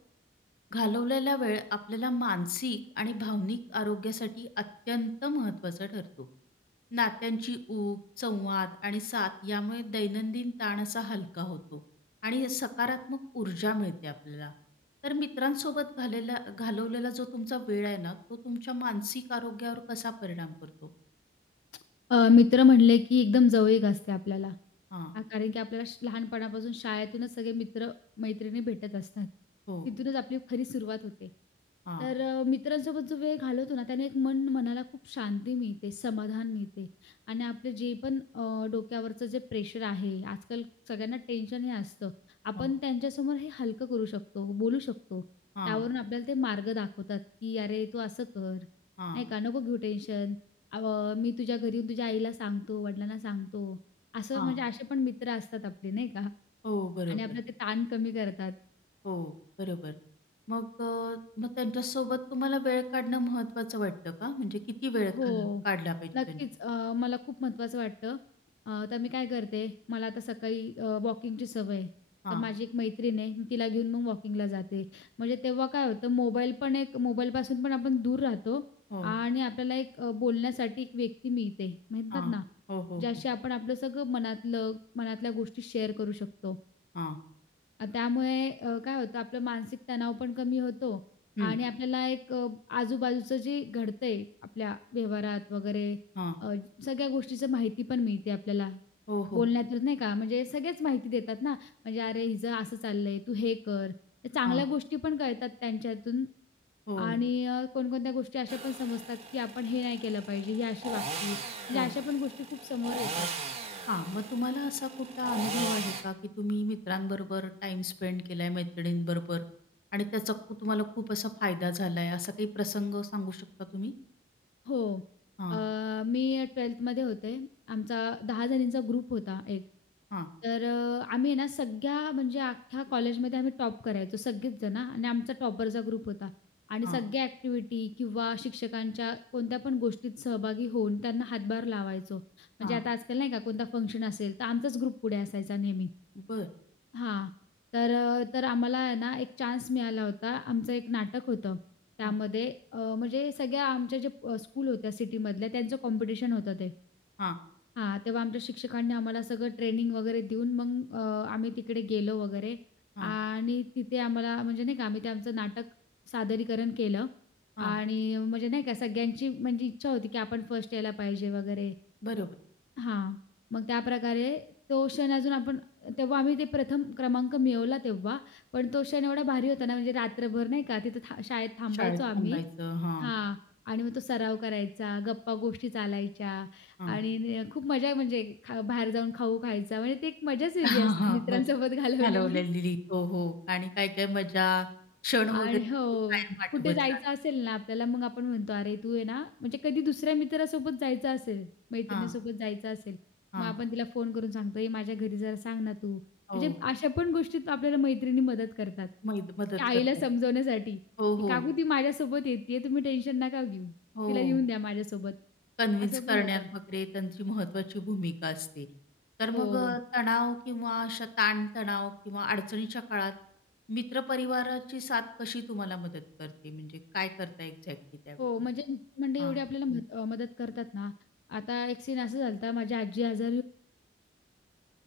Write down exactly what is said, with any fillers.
घालवलेला वेळ आपल्याला मानसिक आणि भावनिक आरोग्यासाठी अत्यंत महत्त्वाचा ठरतो. नात्यांची ऊब, संवाद आणि साथ यामुळे दैनंदिन ताण असा हलका होतो आणि सकारात्मक ऊर्जा मिळते आपल्याला. तर मित्रांसोबत घालेला घालवलेला जो तुमचा वेळ आहे ना, तो तुमच्या मानसिक आरोग्यावर कसा परिणाम करतो? अ, मित्र म्हणले की एकदम जवळीक असते आपल्याला. हां. आ, कारण की आपल्याला श लहानपणापासून शाळेतूनच सगळे मित्र-मैत्रिणी भेटत असतात. हो. तिथूनच आपली खरी सुरुवात होते. हां. तर अ, मित्रांसोबत जो वेळ घालवतो ना, त्याने एक मन मनाला खूप शांती मिळते, समाधान मिळते आणि आपले जे पण अ, डोक्यावरचं जे प्रेशर आहे, आजकाल सगळ्यांना टेन्शन हे असतं. हो. आपण त्यांच्यासमोर हे हलकं करू शकतो, बोलू शकतो. हां. त्यावरून आपल्याला ते मार्ग दाखवतात, की "अरे, तू असं कर, नाही हां. का, नको घेऊ टेन्शन. अ, मी तुझ्या घरी येऊन तुझ्या आईला सांगतो, वडिलांना सांगतो." असं म्हणजे हां. असे पण मित्र असतात आपले नाही का? हो, आणि बरोबर. आपलं ते ताण कमी करतात. हो, बरोबर. मग अ, मग त्यांच्यासोबत तुम्हाला वेळ काढणं महत्त्वाचं वाटतं का? म्हणजे किती वेळ हो, काढ काढला पाहिजे नक्कीच. त्यांच्यासोबत? अ, मला खूप महत्त्वाचं वाटतं. अ, तर मी काय करते, मला आता सकाळी अ, वॉकिंगची सवय आहे. तर हां, माझी एक मैत्रीण आहे, मी तिला घेऊन मग वॉकिंगला जाते. म्हणजे तेव्हा काय होतं, मोबाईल पण एक मोबाईलपासून पण आपण दूर राहतो हो, आणि आपल्याला एक अ, बोलण्यासाठी एक व्यक्ती मिळते, म्हणतात हां. ना, हो, हो, हो. ज्याशी आपण आपलं सगळं मनातलं मनातल्या गोष्टी शेअर करू शकतो. हां. अ, त्यामुळे अ, काय होतं आपलं मानसिक तणाव पण कमी होतो हं. आणि आपल्याला एक अ, आजूबाजूचं जे घडतंय आपल्या व्यवहारात वगैरे हां. अ, सगळ्या गोष्टीचं माहिती पण मिळते आपल्याला. हो, हो. बोलण्यातून नाही का, म्हणजे सगळेच माहिती देतात ना, म्हणजे "अरे, हिचं असं चाललंय, तू हे कर." तर चांगल्या हां. गोष्टी पण कळतात त्यांच्यातून हो. आणि अ, कोणकोणत्या गोष्टी अशा पण समजतात, की आपण हे नाही केलं पाहिजे, ही अशी वागते. म्हणजे हो. अशा पण गोष्टी खूप समोर येतात. हां, मग तुम्हाला असा कुठला अनुभव आहे का, की तुम्ही मित्रांबरोबर टाईम स्पेंड केलाय, मैत्रिणींबरोबर आणि त्याचा खूप तुम्हाला खूप असा फायदा झालाय, असा काही प्रसंग सांगू शकता तुम्ही? हो. अ, हां, मी बारावीमध्ये होते. आमचा दहा जणींचा ग्रुप होता एक. हां, तर अ, आम्ही आहे ना सगळ्या म्हणजे अख्ख्या कॉलेजमध्ये आम्ही टॉप करायचो सगळेच जण आणि आमचा टॉपरचा ग्रुप होता. आणि हां, सगळ्या ॲक्टिव्हिटी किंवा शिक्षकांच्या कोणत्या पण गोष्टीत सहभागी होऊन त्यांना हातभार लावायचो. म्हणजे हां. आता आजकाल नाही का कोणता फंक्शन असेल, तर आमचाच ग्रुप पुढे असायचा नेहमी. बरं. हां. तर अ, तर आम्हाला आहे ना एक चान्स मिळाला होता. आमचं एक नाटक होतं. हां, त्यामध्ये अ, म्हणजे सगळ्या आमच्या जे अ, स्कूल होत्या सिटीमधल्या त्यांचं कॉम्पिटिशन होतं ते. हां, हां, तेव्हा आमच्या शिक्षकांनी आम्हाला सगळं ट्रेनिंग वगैरे देऊन मग अ, आम्ही तिकडे गेलो वगैरे हां, आणि तिथे आम्हाला म्हणजे नाही का आम्ही ते आमचं नाटक सादरीकरण केलं हां. आणि म्हणजे नाही का सगळ्यांची म्हणजे इच्छा होती की आपण फर्स्ट यायला पाहिजे वगैरे. बरोबर. हां. मग त्याप्रकारे तो क्षण अजून आपण तेव्हा आम्ही ते प्रथम क्रमांक मिळवला तेव्हा. पण तो क्षण एवढा भारी होता ना, म्हणजे रात्रभर नाही का तिथं था शाळेत थांबायचो शाळेत आम्ही. थांबायचं. हां, हां. आणि मग तो सराव करायचा, गप्पा-गोष्टी चालायच्या हां. आणि न खूप मजा म्हणजे खा बाहेर जाऊन खाऊ खायचा. म्हणजे ती एक मजाच वेगळी हां, असते हां. मजा मित्रांसोबत घालवलेली. घालवलेली. हो, हो. आणि काय-काय मजा, क्षण आणि वगैरे ते हो. कायम कुठे आठवत जायचं राहतात. असेल ना आपल्याला, मग आपण म्हणतो, "अरे, तू आहे ना" म्हणजे कधी दुसऱ्या मित्रासोबत जायचं असेल, हां, मैत्रिणीसोबत जायचं असेल, मग हां. आपण तिला फोन करून सांगतो, "ए, माझ्या घरी जरा सांग ना तू." म्हणजे हो. अशा पण गोष्टीत आपल्याला मैत्रिणी मदत करतात. मैद की मदत आईला करतात. समजवण्यासाठी, हो, की हो. "काकू ती माझ्यासोबत येतीये, तुम्ही टेन्शन नका घेऊ. तिला हो. येऊन द्या माझ्यासोबत." कन्व्हिन्स असं पण होतं. करण्यात वगैरे त्यांची महत्त्वाची भूमिका असते. तर मग अ, हो. तणाव किंवा अशा ताण-तणाव किंवा अडचणीच्या काळात मित्रपरिवाराची साथ कशी तुम्हाला मदत करते? म्हणजे काय करता एक्झॅक्टली हो, त्यावेळी? म्हणजे मित्रमंडळी हां, एवढी आपल्याला मद अ, मदत करतात ना. आता एक सीन असं झालं माझी आजी आजारी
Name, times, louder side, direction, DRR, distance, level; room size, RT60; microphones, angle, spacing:
voice 1, 0.7-6.3 6.9-11.8 12.2-14.5 15.0-20.9 24.9-25.1 29.7-29.9 31.9-32.1 42.6-42.7 45.6-45.8 49.0-49.2 54.3-54.6 56.6-57.4 59.0-60.0 60.5-66.4 72.2-72.4 78.9-79.1 82.1-82.3 82.7-83.0 86.9-87.2 91.4-91.6 96.2-96.4 99.1-99.4 104.4-104.6 106.9-107.2 111.7-111.9 113.9-119.4 119.9-120.3 120.6-123.4 123.7-123.9 125.4-125.6 130.1-130.3 136.8-137.0 142.6-142.8 146.2-146.5 152.0-152.1 157.2-157.4 163.0-163.1 167.6-167.7 172.0-172.4 181.8-183.1 186.8-187.0 190.6-191.4 192.0-194.7 195.0-195.6 196.1-197.0 201.9-202.1 203.3-203.5 206.3-206.6 209.0-209.6 211.0-211.4 213.9-214.4 215.6-218.7 219.2-223.1 223.7-227.8 228.1-228.3 229.2-229.4, left 3 dB, 55° left, 12 dB, 0.7 m, -32 dB
voice 2, 22.1-24.6 25.1-29.3 29.8-31.3 32.0-42.1 42.4-45.2 45.7-48.7 49.1-50.4 50.7-53.8 54.1-56.3 57.1-58.5 65.1-65.6 66.1-68.2 68.7-71.9 72.3-78.6 79.0-82.4 83.0-86.6 87.8-91.0 91.4-94.3 94.6-96.0 96.4-98.8 99.3-103.9 104.2-106.3 107.0-112.3 112.6-113.3 124.7-125.0 125.5-129.6 130.4-136.3 136.7-145.9 146.9-147.3 147.7-151.6 152.0-156.7 157.8-162.6 163.0-165.6 166.1-167.1 167.6-171.7 172.8-173.2 173.5-182.4 183.0-183.4 183.7-192.4 195.3-196.2 196.5-203.0 203.4-206.0 206.3-208.9 209.6-210.8 211.3-213.7 214.1-215.1 215.9-216.5 219.3-219.8 228.2-230.9 231.3-233.4, left 6 dB, 75° left, 14 dB, 0.3 m, -31 dB
Chainsaw - Idle with Revs, 108.5-116.0, right 4 dB, 35° right, 1.1 m, -38 dB
16.0 x 6.0 x 4.1 m, 0.66 s
head